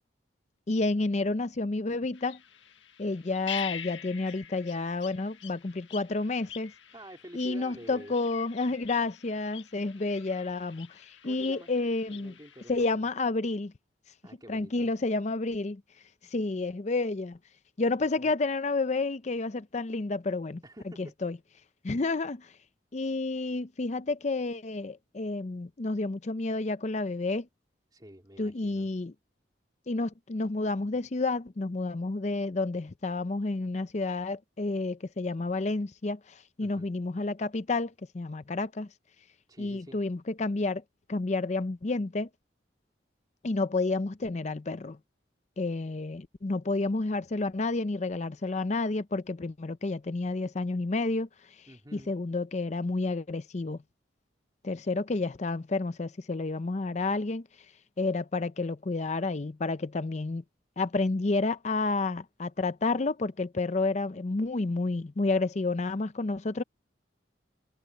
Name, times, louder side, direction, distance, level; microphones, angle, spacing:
voice 1, 0.7-2.4 3.0-6.7 7.3-12.3 12.7-13.7 14.5-15.8 16.3-17.4 17.8-20.6 21.0-21.4 21.8-22.5 22.9-27.5 28.4-29.1 29.9-38.9 39.6-40.8 41.1-42.3 43.4-45.0 45.6-51.3 51.9-53.8 54.6-57.4 58.0-60.4 60.8-66.6, left 3 dB, 35° left, 0.5 m, -30 dB
sound 1, 2.1-12.9, left 9 dB, 80° left, 1.4 m, -45 dB
voice 2, 6.9-8.1 11.2-11.7 12.1-12.8 14.2-14.9 18.3-18.4 20.6-21.1 27.9-28.9 36.6-36.9 39.5-40.0 51.7-52.1, right 1 dB, 20° right, 3.2 m, -48 dB
head